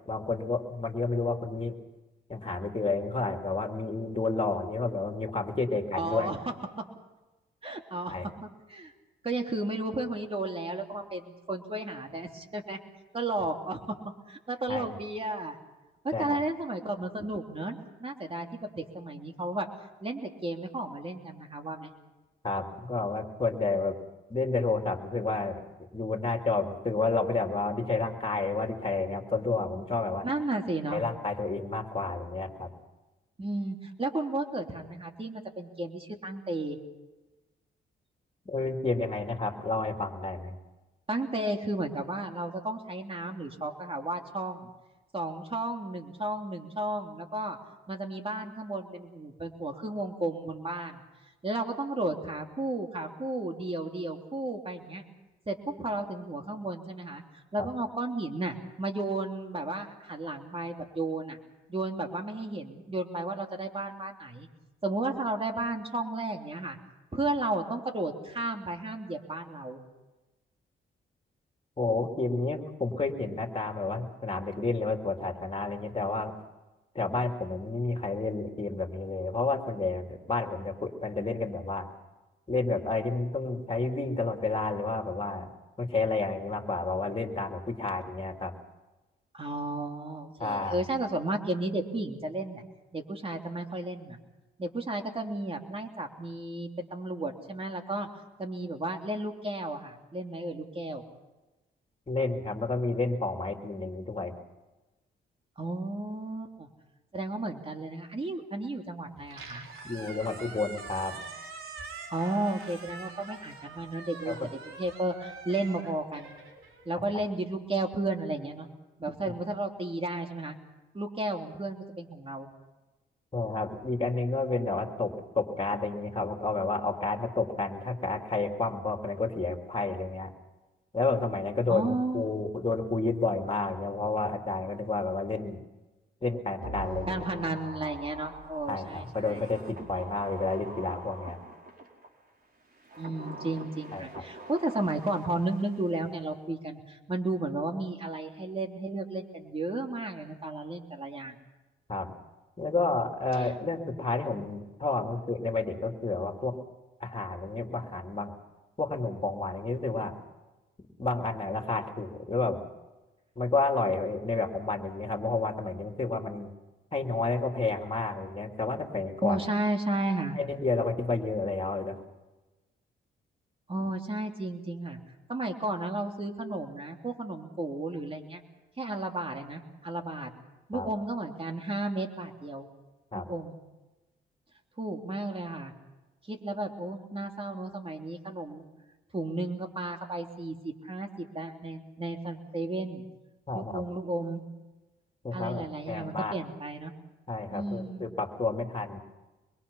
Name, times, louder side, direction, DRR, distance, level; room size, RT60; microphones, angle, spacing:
voice 1, 0.1-1.8 2.3-6.3 8.1-8.3 14.7-15.0 16.1-16.4 22.4-24.0 24.3-25.6 25.9-30.3 30.9-32.7 38.5-40.6 57.6-57.7 71.8-76.3 77.0-81.9 82.5-85.5 85.8-88.5 90.4-90.8 102.1-104.3 109.8-111.2 114.3-114.5 123.3-130.3 130.9-135.6 136.2-137.3 138.7-141.4 143.9-144.2 151.9-152.1 152.6-156.5 157.0-158.3 158.8-160.1 161.0-162.6 163.4-166.5 166.9-169.4 170.3-172.0 180.7-180.9 183.1-183.3 193.5-193.8 195.2-196.3 197.3-199.0, left 3 dB, 25° left, 3 dB, 3.5 m, -30 dB
voice 2, 6.0-6.5 7.6-8.9 9.2-12.8 13.1-13.8 14.3-15.6 16.0-19.7 20.0-21.9 30.2-31.0 33.4-36.8 41.1-44.7 45.1-47.6 47.9-51.0 51.4-55.0 55.5-57.2 57.5-61.4 61.7-64.5 64.8-66.8 67.1-69.8 89.3-92.6 92.9-94.2 94.6-98.1 98.4-101.0 105.6-106.7 107.1-109.7 112.1-114.4 114.7-116.4 116.9-118.7 119.0-120.6 120.9-122.5 131.7-132.2 137.1-139.5 143.0-151.4 153.4-153.5 169.2-170.4 173.7-175.0 175.3-178.4 178.8-180.3 180.7-182.7 183.1-183.6 184.8-185.7 186.3-188.7 189.1-193.0 193.5-194.4 195.3-196.9 197.5-198.1, right 2 dB, 25° right, 3 dB, 3.4 m, -33 dB
Squeak, 109.2-117.4, right 4 dB, 80° right, 4.4 m, -44 dB
sound 1, 136.6-142.1 142.7-145.9 146.2-146.3, right 2 dB, 50° right, 5.0 m, -44 dB
25.5 x 22.0 x 5.7 m, 1.1 s
cardioid pair, 75°, 21 cm